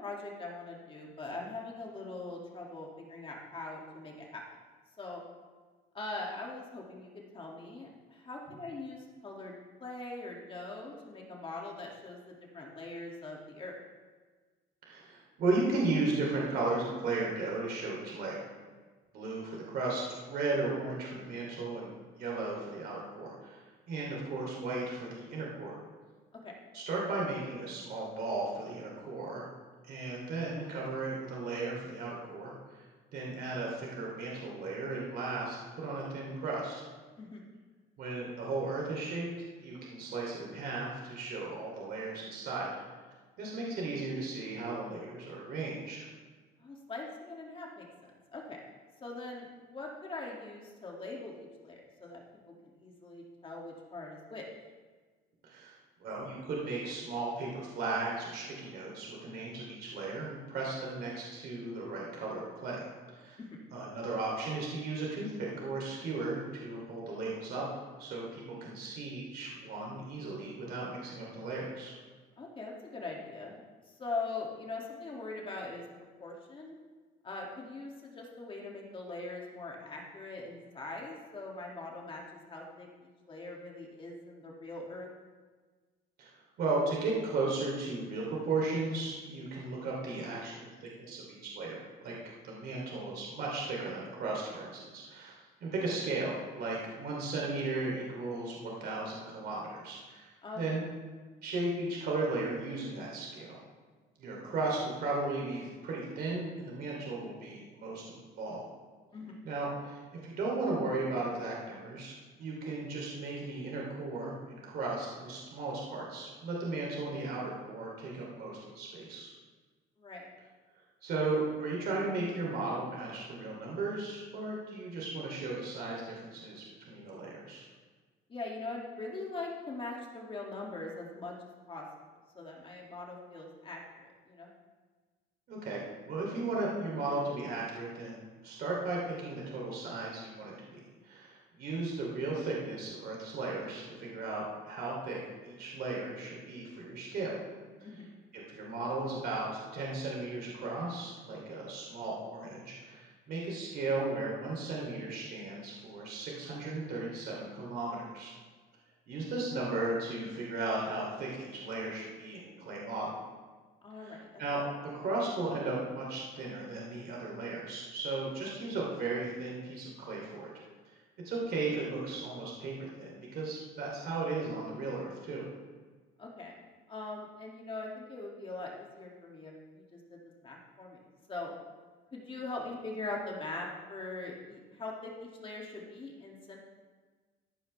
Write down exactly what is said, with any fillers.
project I wanna do, but I'm having a little trouble figuring out how to make it happen. So, uh, I was hoping you could tell me, how can I use colored clay or dough to make a model that shows the different layers of the earth? Well, you can use different colors of clay or dough to show each layer. Blue for the crust, red or orange for the mantle, and yellow for the outer core. And of course, white for the inner core. Okay. Start by making a small ball for the inner core, and then cover it with a layer for the outer core. Then add a thicker mantle layer, and last, put on a thin crust. Hmm. When the whole earth is shaped, you can slice it in half to show all the layers inside. This makes it easier to see how the layers are arranged. Oh, slicing it in half makes sense. Okay. So then what could I use to label each layer so that people can easily tell which part is which? Well, you could make small paper flags or sticky notes with the names of each layer and press them next to the right color of clay. Mhm. Another option is to use a toothpick or a skewer to hold the labels up so people can see each one easily without mixing up the layers. Okay, that's a good idea. So, you know, something I'm worried about is proportion. Uh, could you suggest a way to make the layers more accurate in size so my model matches how thick each layer really is in the real Earth? Well, to get closer to real proportions, you can look up the actual thickness of each layer. Like the mantle is much thicker than the crust, for instance. And pick a scale, like one centimeter equals one thousand kilometers. Okay. Then shape each colored layer using that scale. Your crust will probably be th- pretty thin, and the mantle will be most of the ball. Hmm. Now, if you don't want to worry about exact numbers, you can just make the inner core and crust the smallest parts and let the mantle and the outer core take up most of the space. Right. So, are you trying to make your model match the real numbers, or do you just want to show the size differences between the layers? Yeah, you know, I'd really like to match the real numbers as much as possible so that my model feels accurate, you know? Okay, well, if you want to, your model to be accurate, then start by picking the total size you want it to be. Use the real thickness of Earth's layers to figure out how thick each layer should be for your scale. Hmm. If your model is about ten centimeters across, like a small orange, make a scale where one centimeter stands for six hundred thirty-seven kilometers. Use this number to figure out how thick each layer should be in your clay model. All right. I Now, see. the crust will end up much thinner than the other layers, so just use a very thin piece of clay for it. It's okay if it looks almost paper thin because that's how it is on the real Earth, too. Okay. Um, and you know, I think it would be a lot easier for me if you just did this math for me. So, could you help me figure out the math for e- how thick each layer should be in cent?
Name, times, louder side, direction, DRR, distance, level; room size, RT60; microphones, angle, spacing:
voice 1, 0.0-4.4 5.0-5.2 5.9-13.7 26.4-26.6 37.2-37.5 46.6-48.6 49.0-54.5 63.4-63.6 72.4-73.6 73.9-75.8 76.2-76.8 77.2-85.1 100.4-100.6 109.1-109.4 120.0-120.3 128.3-131.9 132.3-134.5 147.8-148.1 163.8-164.4 176.2-181.0 181.3-181.5 182.1-186.6, left 3 dB, 30° left, -1 dB, 2.3 m, -42 dB
voice 2, 14.8-18.4 19.1-25.7 26.7-29.4 29.8-32.9 33.1-36.8 38.0-39.3 39.6-42.7 43.4-46.1 55.4-55.7 56.0-62.8 63.1-63.4 63.7-67.6 68.0-72.0 86.2-86.3 86.6-92.1 92.4-95.3 95.6-100.8 101.4-103.6 104.2-108.6 109.4-119.3 121.0-127.6 135.5-147.3 148.5-149.5 149.7-158.3 159.1-163.1 164.0-164.6 164.9-170.5 171.2-175.4, right 3 dB, 65° right, -3 dB, 2.9 m, -36 dB
14.0 x 11.5 x 3.3 m, 1.4 s
cardioid pair, 110°, 17 cm